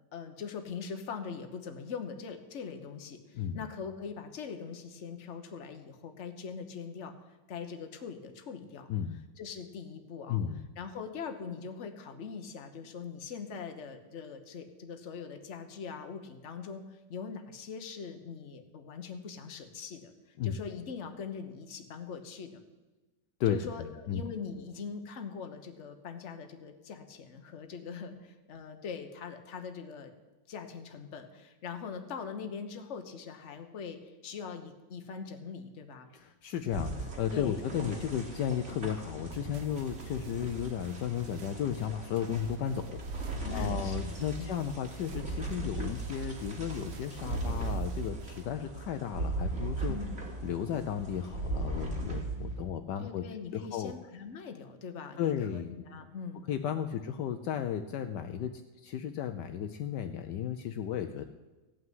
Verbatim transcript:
呃，就说平时放着也不怎么用的这这类东西，嗯，那可不可以把这类东西先挑出来，以后该捐的捐掉，该这个处理的处理掉，嗯，这是第一步啊。嗯，然后第二步你就会考虑一下，就是说你现在的这个这这个所有的家具啊物品当中，有哪些是你完全不想舍弃的，嗯，就是说一定要跟着你一起搬过去的。就是说，因为你已经看过了这个搬家的这个价钱和这个呃，对它的它的这个价钱成本，然后呢，到了那边之后，其实还会需要一一番整理，对吧？是这样，呃，对，我觉得你这个建议特别好。我之前就确实有点矫情小家，就是想把所有东西都搬走。哦，呃，那这样的话，确实其实有一些，比如说有些沙发啊，这个实在是太大了，还不如就留在当地好了。我我我等我搬过去之后，你可以先把它卖掉，对吧？对，嗯，我可以搬过去之后再再买一个，其实再买一个轻便一点的，因为其实我也觉得。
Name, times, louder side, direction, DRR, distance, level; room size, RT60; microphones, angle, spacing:
voice 1, 0.1-7.1 7.5-8.9 9.4-10.4 10.8-20.1 20.4-22.6 23.5-30.1 30.5-36.1 37.3-37.6 43.4-44.6 49.9-50.2 53.0-56.5, left 6 dB, 45° left, 6 dB, 1.3 m, -42 dB
voice 2, 10.3-10.6 20.4-20.5 23.4-24.2 36.1-50.0 50.4-53.2 53.5-53.9 55.2-55.7 56.5-58.5 58.8-61.2, left 9 dB, 70° left, 8 dB, 1.2 m, -34 dB
sound 1, 36.7-52.6, right 2 dB, 40° right, 2.5 m, -38 dB
Space Flight, 39.2-48.4, right 7 dB, 70° right, 1.4 m, -48 dB
16.0 x 5.8 x 9.3 m, 1.2 s
omnidirectional pair, 2.0 m